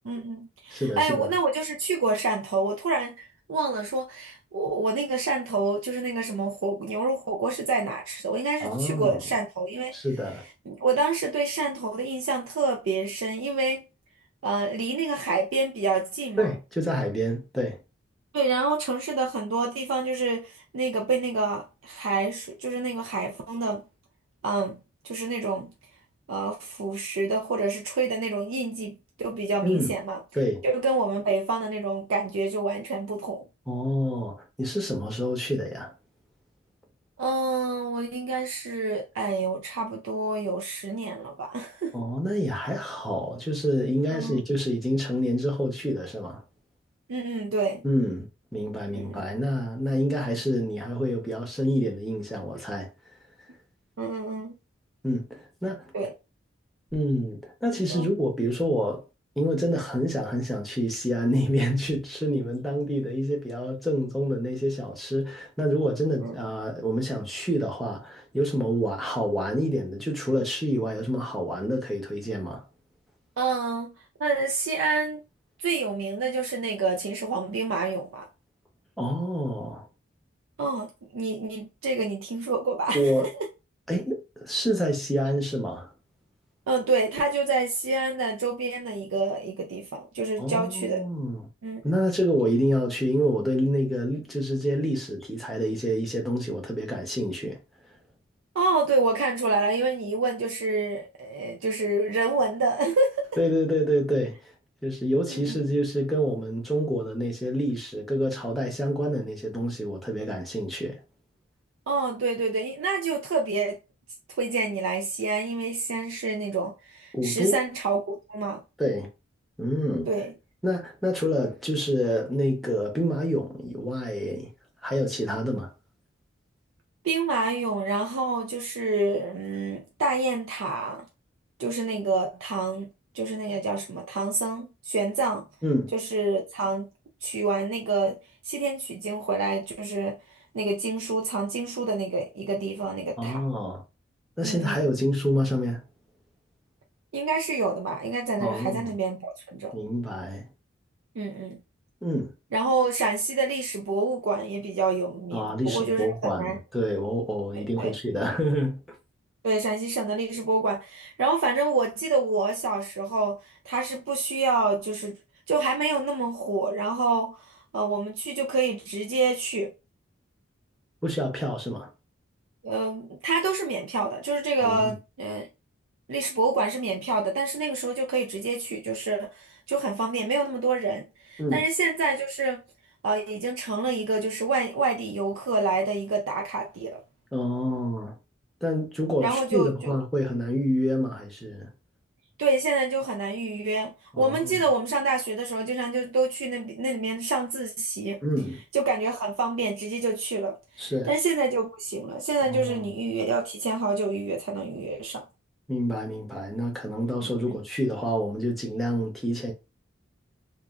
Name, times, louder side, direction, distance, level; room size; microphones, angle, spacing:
voice 1, 0.1-10.0 10.7-13.8 14.4-16.5 18.3-23.8 24.4-24.8 25.0-25.7 26.3-30.2 30.6-33.4 37.2-41.9 44.1-44.4 47.1-47.8 48.9-49.2 54.0-54.6 55.9-56.1 57.9-58.1 66.2-66.3 73.4-73.9 74.2-75.2 75.6-78.2 80.6-83.0 86.7-91.0 91.6-91.8 98.6-103.3 105.3-105.6 111.9-113.8 114.3-118.6 120.1-120.3 127.0-131.0 131.6-135.4 135.9-136.9 137.2-138.2 138.4-140.2 140.5-143.4 144.4-144.8 147.1-149.7 151.2-151.6 152.5-156.6 157.5-158.0 159.4-165.2 165.5-169.7 172.6-175.5 176.1-182.6 183.0-187.0 189.2-190.0 192.4-198.2 198.7-205.2 207.5-207.6, right 3 dB, 85° right, 0.4 m, -27 dB
voice 2, 0.7-1.3 8.6-9.2 9.9-10.4 16.4-17.8 29.6-29.9 30.3-30.6 33.7-35.9 41.9-46.4 47.8-48.3 48.5-52.9 55.0-55.9 56.9-59.0 59.4-72.6 79.0-79.9 82.9-83.3 83.9-85.9 90.4-91.5 91.8-97.6 103.4-104.4 104.8-111.0 117.1-117.6 118.8-119.1 119.6-120.1 120.6-124.5 124.8-125.7 135.6-135.9 143.2-143.8 144.4-145.8 148.4-148.9 149.7-150.4 152.0-152.3 155.3-158.8 171.0-171.9 174.6-174.9 181.4-181.6 187.3-188.2 188.6-191.7 194.1-194.5 198.2-198.6 200.8-201.1 202.5-202.9 205.7-209.5, equal, ahead, 0.6 m, -27 dB
2.9 x 2.3 x 2.4 m
head